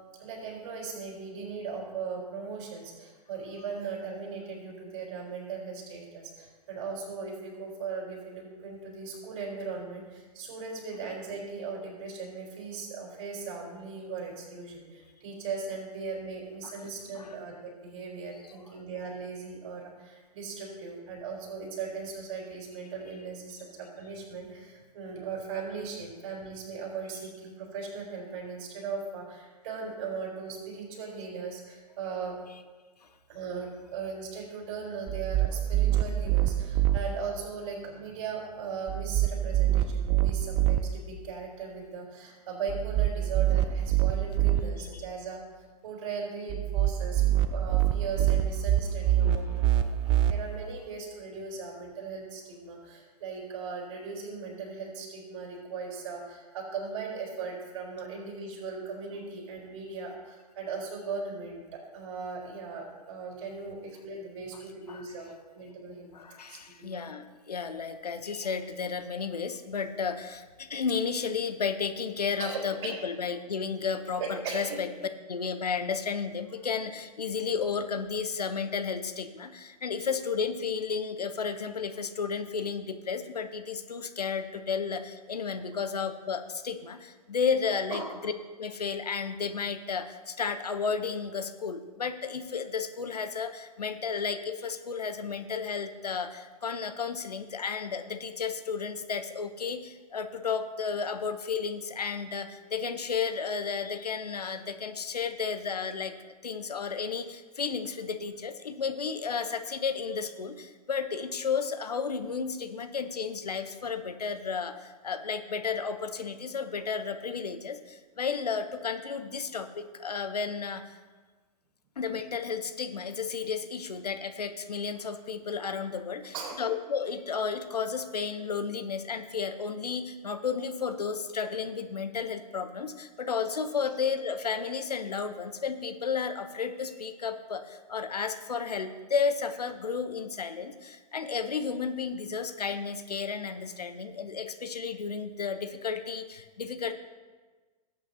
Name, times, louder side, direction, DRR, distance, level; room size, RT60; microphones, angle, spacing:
voice 1, 0.2-32.4 33.3-47.2 47.5-49.5 50.2-66.2 66.5-66.9 72.4-73.0 74.2-74.8 87.9-88.0 126.3-126.6, right 5 dB, 50° right, -2 dB, 3.9 m, -38 dB
voice 2, 16.6-17.4 18.4-18.6 49.1-50.2 64.9-65.1 66.1-74.9 75.3-88.3 88.6-106.1 106.4-120.8 122.0-146.9, left 6 dB, 75° left, 9 dB, 0.8 m, -33 dB
sound 1, 35.1-37.0 38.9-40.8 42.7-44.6 46.5-50.3, right 12 dB, 25° right, 0.5 m, -25 dB
18.0 x 8.5 x 2.7 m, 1.3 s
figure-of-eight pair, 105°, 20 cm